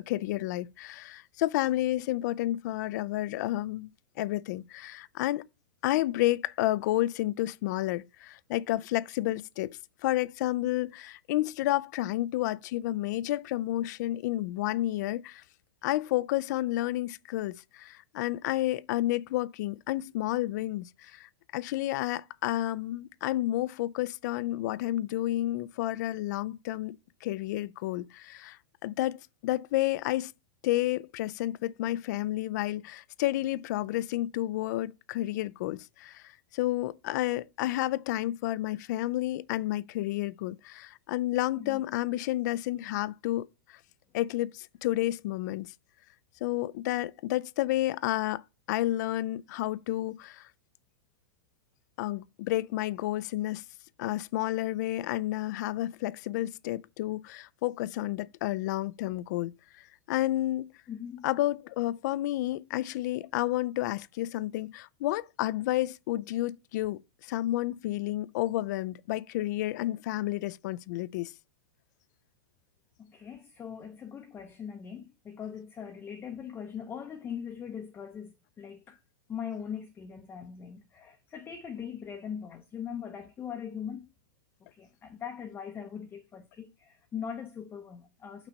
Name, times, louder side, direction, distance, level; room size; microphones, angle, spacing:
voice 1, 0.0-3.9 4.2-5.4 5.8-9.7 10.0-15.4 15.8-28.6 28.8-30.3 30.6-43.5 44.1-45.7 46.4-48.4 48.7-50.5 52.0-53.6 54.0-59.6 60.1-60.7 61.2-71.3, left 15 dB, 55° left, 0.4 m, -30 dB
voice 2, 60.9-61.3 73.0-79.0 79.3-84.1 84.6-88.5, left 8 dB, 20° left, 0.7 m, -41 dB
5.9 x 4.1 x 5.5 m
hypercardioid pair, 140°, 11 cm